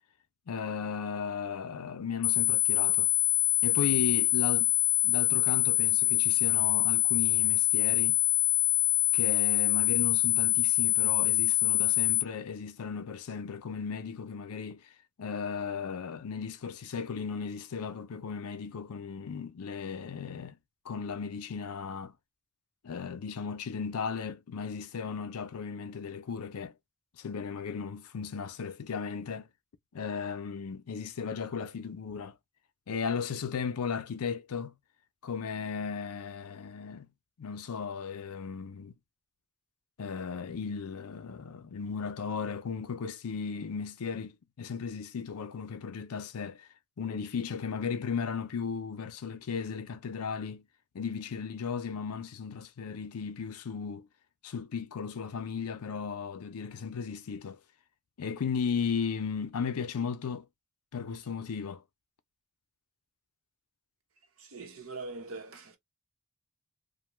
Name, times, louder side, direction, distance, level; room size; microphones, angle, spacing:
voice 1, 0.5-3.1 3.6-4.7 5.0-8.2 9.1-14.8 15.2-20.6 20.8-22.1 22.8-26.7 27.2-29.5 29.9-32.3 32.9-34.8 35.2-37.1 37.4-38.9 40.0-46.7 47.0-50.6 50.9-54.1 54.4-57.6 58.2-60.5 60.9-61.8, left 6 dB, 85° left, 0.5 m, -36 dB
sound 1, 2.2-12.2, left 17 dB, 20° left, 0.3 m, -25 dB
voice 2, 64.4-65.8, right 3 dB, 70° right, 0.9 m, -42 dB
2.6 x 2.2 x 3.0 m
head